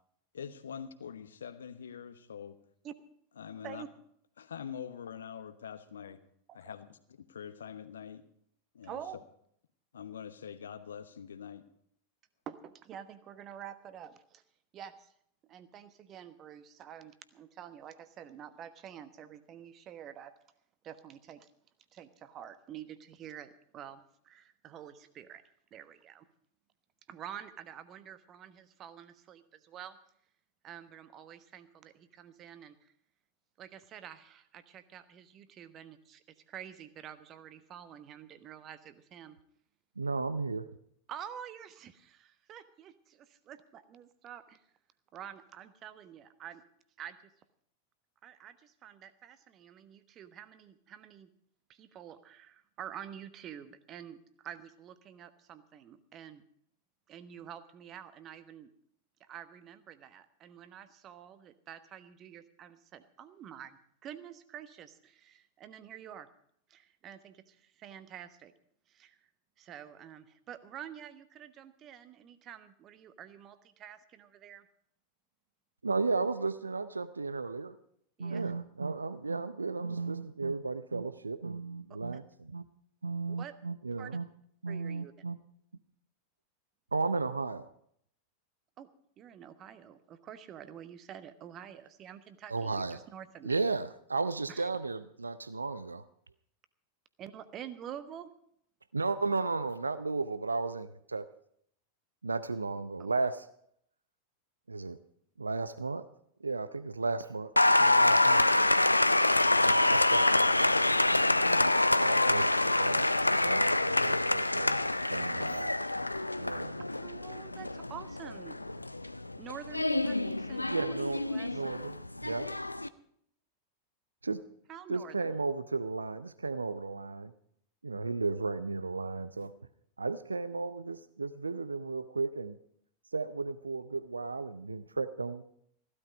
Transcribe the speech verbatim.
It's one forty-seven here, so I'm an hour, I'm over an hour past my, I have prayer time at night. And oh. So I'm going to say God bless and good night. Yeah, I think we're going to wrap it up. Yes. And thanks again, Bruce. I'm, I'm telling you, like I said, not by chance. Everything you shared, I definitely take take to heart. Needed to hear it. Well, the Holy Spirit. There we go. Ron, I, I wonder if Ron has fallen asleep as well. Um, but I'm always thankful that he comes in. And like I said, I, I checked out his YouTube, and it's it's crazy that I was already following him. Didn't realize it was him. No, I'm here. Oh, you're you just letting us talk. Ron, I'm telling you, I I just I, I just find that fascinating. I mean, YouTube. How many how many people are on YouTube? And I was looking up something, and and you helped me out, and I even I remember that. And when I saw that that's how you do your, I said, oh my goodness gracious! And then here you are, and I think it's fantastic. So, um, but Ron, yeah, you could have jumped in anytime. What are you? Are you multitasking over there? No, yeah, I was listening. I jumped in earlier. Yeah. Yeah, I, I, yeah I'm good. I'm just listening to everybody fellowship and relax. What you part know. of where are you in? Oh, I'm in Ohio. Oh, you're in Ohio. Of course you are, the way you said it, Ohio. See, I'm Kentucky. Ohio. You're just north of me. Yeah, I was just down there not too long ago. In in Louisville? No, no, no, no, not Louisville, but I was in Kentucky not too long ago. Last, is it? Last month? Yeah, I think it's last month. Yeah, last month. Oh, that's awesome. Northern Kentucky, Central, yeah, East, West. Northern, yeah. Just, How just northern? came over to the line. Just came over the line. You know, he lives right near the line, so I just came over, just, just visited him real quick and sat with him for a good while, and then trekked on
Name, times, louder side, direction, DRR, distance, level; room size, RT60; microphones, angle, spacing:
voice 1, 0.3-2.6 3.4-3.9 4.4-6.2 6.5-8.2 8.7-9.0 9.9-11.6, left 8 dB, 65° left, 11 dB, 1.1 m, -44 dB
voice 2, 8.8-9.2 12.5-14.4 14.7-15.1 15.4-20.3 20.8-21.5 21.9-25.4 25.7-26.3 27.1-30.0 30.6-32.9 33.6-39.4 41.1-44.6 45.1-46.6 47.0-47.3 48.2-51.3 51.7-56.4 57.1-58.7 59.2-66.3 66.7-68.5 68.9-69.3 69.6-74.7 78.2-78.5 81.9-82.0 83.3-83.5 84.0-84.2 84.7-85.1 88.8-88.9 89.2-93.6 94.5-94.7 97.2-98.3 103.0-103.1 117.0-118.6 119.4-121.5 124.7-125.4, right 9 dB, 30° right, 12 dB, 1.2 m, -48 dB
voice 3, 40.0-40.7 75.8-77.8 78.2-82.7 83.0-84.3 84.6-85.4 86.9-87.7 92.5-93.0 93.4-96.0 98.9-101.3 102.2-103.5 104.7-105.0 105.4-106.1 106.4-107.5 107.8-108.5 109.6-115.7 116.4-116.8 120.7-121.2 121.5-122.5 124.2-124.4 124.9-127.3 127.8-129.5 130.0-132.6 133.1-135.4, right 3 dB, 80° right, 14 dB, 0.6 m, -34 dB
Applause, 107.6-122.9, left 2 dB, 85° left, 0.5 m, -26 dB
15.5 x 12.5 x 5.3 m, 0.68 s
figure-of-eight pair, 90°, 0 cm